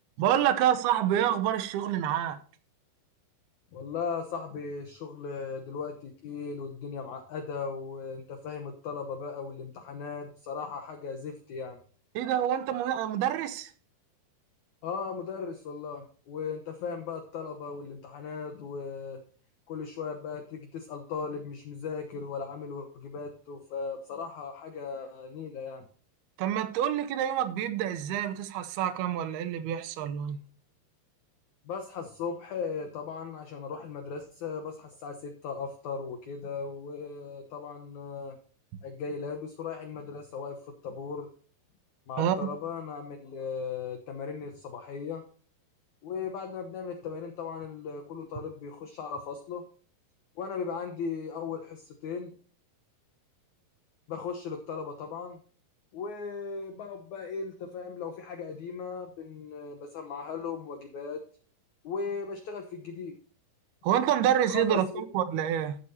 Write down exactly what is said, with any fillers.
بقول لك يا صاحبي، ايه اخبار الشغل معاك؟ والله يا صاحبي الشغل دلوقتي تقيل والدنيا معقدة وانت فاهم الطلبة بقى والامتحانات بصراحة حاجة زفت يعني. ايه ده؟ هو انت م- مدرس؟ اه مدرس والله، وانت فاهم بقى الطلبة والامتحانات وكل شوية بقى تيجي تسأل طالب مش مذاكر ولا عامل واجبات، فبصراحة حاجة نيلة يعني. طب ما تقول لي كده، يومك بيبدأ ازاي؟ بتصحى الساعة كام ولا ايه اللي بيحصل؟ بصحى الصبح طبعا عشان اروح المدرسة، بصحى الساعة ستة افطر وكده، وطبعا جاي لابس ورايح المدرسة واقف في الطابور مع اه. الطلبة، نعمل آه، التمارين الصباحية. وبعد ما بنعمل التمارين طبعا ال- كل طالب بيخش على فصله، وأنا بيبقى عندي أول حصتين بخش للطلبة طبعا. وبقعد بقى إيه أنت فاهم، لو في حاجة قديمة بن بسمعها لهم واجبات، وبشتغل في الجديد. هو انت مدرس ايه؟ بخلص. دراسات ولا ايه؟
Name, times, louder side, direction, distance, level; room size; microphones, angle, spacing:
voice 1, 0.2-2.4 12.2-13.7 26.4-30.4 42.2-42.5 63.8-65.8, right 10 dB, 80° right, 2.7 m, -27 dB
voice 2, 3.7-11.8 14.8-19.2 19.7-25.9 31.7-38.4 38.8-41.3 42.1-45.2 46.0-49.6 50.4-52.3 54.1-55.4 55.9-61.2 61.8-63.2 64.5-65.1, left 5 dB, 70° left, 1.8 m, -37 dB
14.5 x 7.5 x 2.8 m
omnidirectional pair, 4.7 m